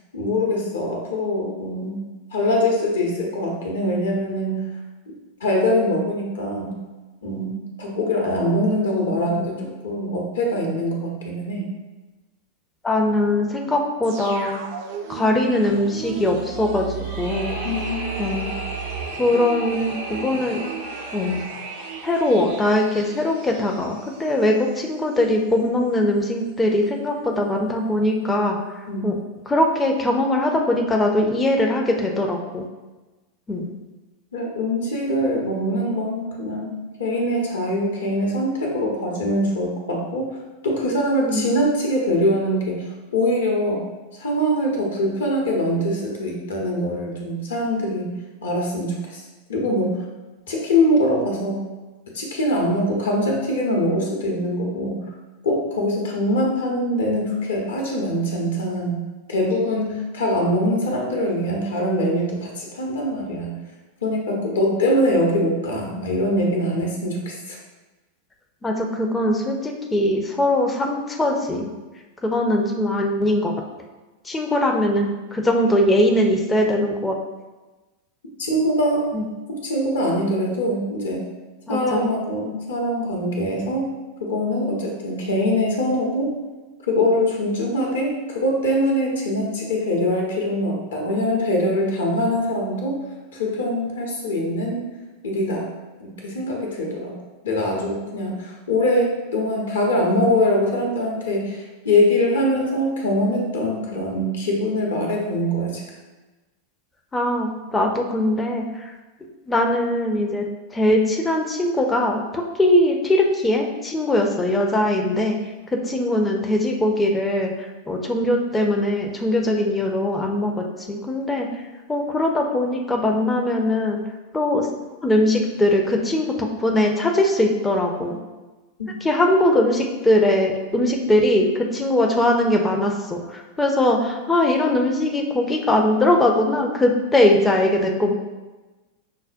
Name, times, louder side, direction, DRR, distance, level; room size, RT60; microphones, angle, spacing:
voice 1, 0.1-2.0 2.3-4.6 5.4-6.8 7.2-11.7 17.6-18.1 28.8-29.1 34.3-40.3 40.6-42.9 43.1-43.8 44.2-48.1 48.4-49.2 49.5-50.0 50.5-51.6 52.1-55.0 55.4-59.0 59.3-63.5 64.0-67.6 78.4-79.1 79.5-81.3 81.7-83.9 84.2-86.4 86.9-93.0 93.3-94.9 95.2-95.7 96.0-97.1 97.4-105.8 128.8-128.9, left 1 dB, 65° left, -1 dB, 0.8 m, -23 dB
voice 2, 9.1-9.6 12.8-14.6 15.1-17.6 18.2-18.6 19.2-20.6 21.1-21.4 22.0-28.6 29.0-29.2 29.5-32.7 33.5-33.7 41.2-41.5 68.6-71.7 72.2-73.5 74.2-77.2 79.1-79.3 81.7-82.1 107.1-108.9 109.5-110.4 110.7-115.4 115.7-121.5 121.9-124.0 124.3-124.7 125.0-128.2 129.0-138.1, left 1 dB, 10° left, 1 dB, 0.4 m, -21 dB
sound 1, 14.0-24.8 25.1-25.2, right 8 dB, 50° right, 0.4 m, -35 dB
sound 2, 16.9-23.9, right 1 dB, 90° right, 1.2 m, -35 dB
6.2 x 2.1 x 2.5 m, 1.2 s
figure-of-eight pair, 90°, 0 cm